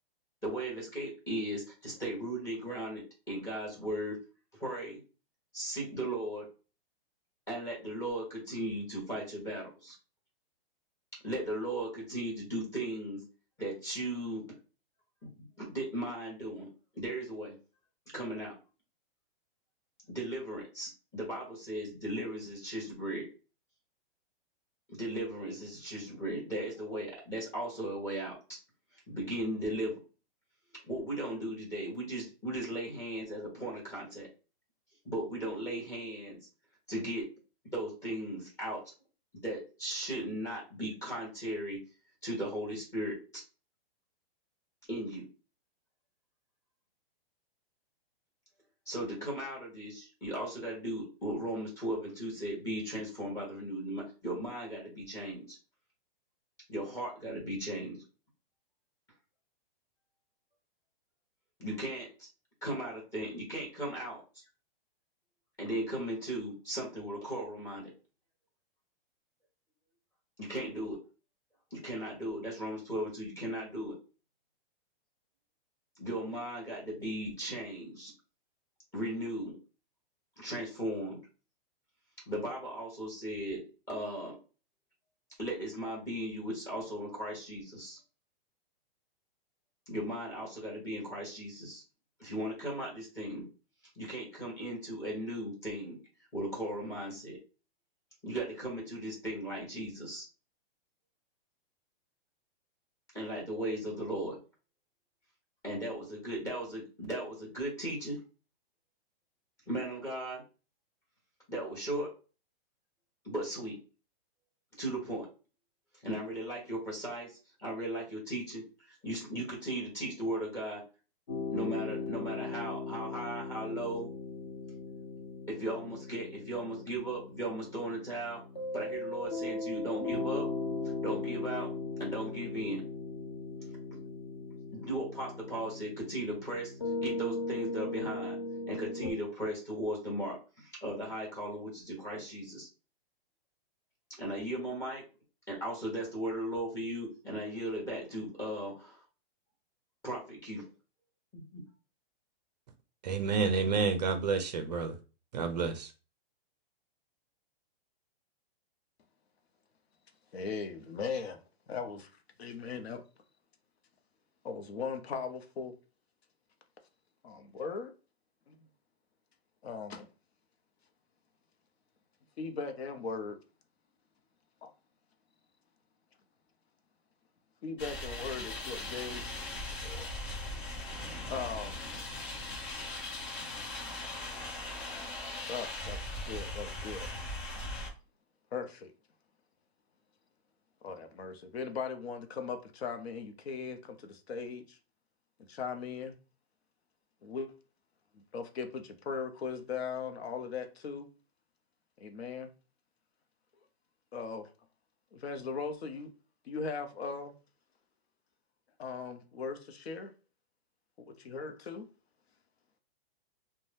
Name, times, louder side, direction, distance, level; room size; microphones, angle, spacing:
voice 1, 0.4-4.2 4.6-5.0 5.5-6.5 7.5-9.9 11.2-13.2 13.6-14.4 15.2-16.7 16.9-17.5 18.1-18.5 20.1-23.3 24.9-28.6 29.1-30.0 30.9-34.3 35.0-36.4 36.9-37.2 37.7-38.8 39.4-41.8 42.2-43.4 44.9-45.2 48.9-55.6 56.7-58.0 61.6-62.3 62.6-64.2 65.6-67.9 70.4-71.0 71.7-73.9 76.0-78.1 78.9-79.6 80.4-81.2 82.3-83.6 83.9-84.3 85.4-88.0 89.9-91.8 92.2-93.5 94.0-96.0 96.3-97.4 98.2-100.3 103.1-104.3 105.6-108.2 109.7-110.4 111.5-112.1 113.2-113.8 114.8-115.3 116.0-120.8 121.5-124.1 125.5-128.4 128.7-130.5 131.0-131.7 132.0-132.8 134.7-136.7 137.0-138.3 138.7-142.7 144.2-145.0 145.5-149.0 150.0-150.6 151.3-151.6, right 1 dB, 10° left, 1.0 m, -37 dB
sound 1, 121.3-139.1, left 3 dB, 30° left, 0.3 m, -38 dB
voice 2, 153.0-154.9 155.3-155.9, right 5 dB, 45° right, 0.4 m, -29 dB
voice 3, 160.3-162.1 162.4-163.0 164.4-165.7 167.2-167.9 168.5-168.7 169.6-170.1 172.4-173.4 174.6-174.7 177.6-179.2 179.8-180.1 181.3-181.8 185.5-187.1 188.5-188.9 190.8-194.8 195.5-196.1 197.2-197.5 198.1-201.1 202.0-202.5 204.1-204.5 205.1-206.1 206.4-207.3 208.8-210.1 211.0-211.9, left 5 dB, 80° left, 0.7 m, -39 dB
sound 2, 177.8-187.9, left 1 dB, 50° left, 0.9 m, -39 dB
2.6 x 2.2 x 3.2 m
hypercardioid pair, 165°, 31 cm